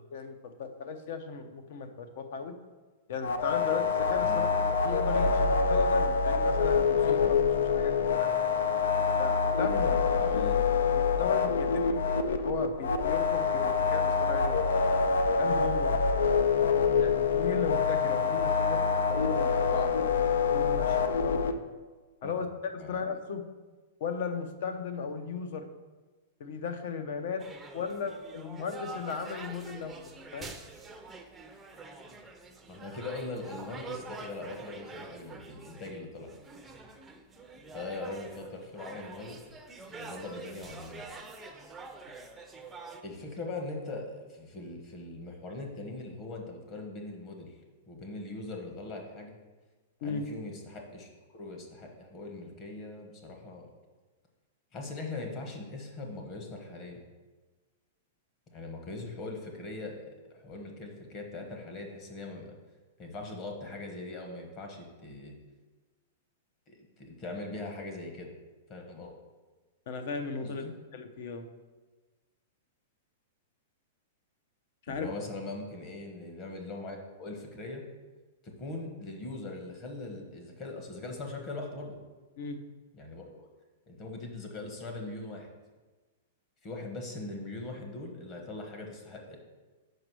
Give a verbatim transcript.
يعني بلاش دي عشان ممكن ما تبقاش واضحة أوي. يعني تعالى دلوقتي الذكاء الاصطناعي يقدر يمشي في محتوى تاني، يعني مثلا موسيقى مش مش حاجات كده. فده المحتوى اللي يتم اللي هو بيحكم في الذكاء الاصطناعي أهم هو يعني مين اللي مبتكر ومين اللي ماشي. هل هو الذكاء الاصطناعي نفسه ولا المستخدم أو اليوزر اللي بيدخل البيانات ولا المهندس اللي عامل الموديل نفسه؟ احنا كده قلنا المهندس ده كده العلاقه بالانتاج اللي طلع. فلازم نفكر في عمل المهندس نظبط الدنيا على الفكره بقى ان انت في في المحورين التانيين اللي هو انت بتقارن بين الموديل وبين اليوزر اللي طلع الحاجه، هل فيهم يستحق الشكر ويستحق حقوق الملكيه؟ بصراحه حاسس ان احنا ما ينفعش نقيسها بمقاييسنا الحاليه. يعني مقاييس الحقوق الفكريه حقوق الملكيه الفكريه بتاعتنا الحاليه تحس ان هي ما ما ينفعش تغطي حاجه زي دي، او ما ينفعش ت... ت... تعمل بيها حاجه زي كده. فاهم اه انا فاهم النقطه اللي انت بتتكلم فيها. مش اللي هو عارف مثلا بقى ممكن ايه نعمل لو معايا الحقوق الفكريه تكون لليوزر اللي خلى الذكاء، اصل الذكاء الاصطناعي مش هيبقى لوحده برضه. امم يعني برضه انت ممكن تدي الذكاء الاصطناعي ده مليون واحد، في واحد بس من المليون واحد دول اللي هيطلع حاجه تستحق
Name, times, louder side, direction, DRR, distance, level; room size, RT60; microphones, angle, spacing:
voice 1, 0.1-2.5 3.1-4.5 4.8-8.3 9.2-10.0 10.9-14.5 15.4-16.0 17.0-21.6 22.2-22.5 22.9-23.4 24.0-25.7 26.4-27.4 27.7-29.9 30.3-30.5 50.0-50.2 69.9-71.5 74.9-75.1 82.4-82.6, left 5 dB, 60° left, 8 dB, 0.8 m, -36 dB
sound 1, 3.2-21.5, left 5 dB, 90° left, 0.5 m, -26 dB
voice 2, 10.2-10.6 22.2-22.5 22.8-23.0 32.7-36.3 37.6-39.4 39.9-41.1 43.0-47.5 47.9-49.4 50.0-53.7 54.7-57.0 58.5-60.0 60.3-62.5 63.0-65.3 66.7-68.4 68.7-69.1 70.4-70.7 74.9-77.8 78.4-82.0 82.9-83.5 83.9-85.5 86.6-89.4, left 2 dB, 30° left, 2 dB, 1.2 m, -41 dB
crowd int small group young people kitchen party, 27.4-43.0, right 3 dB, 10° right, 0.5 m, -46 dB
5.2 x 4.8 x 6.2 m, 1.3 s
supercardioid pair, 160°, 0 cm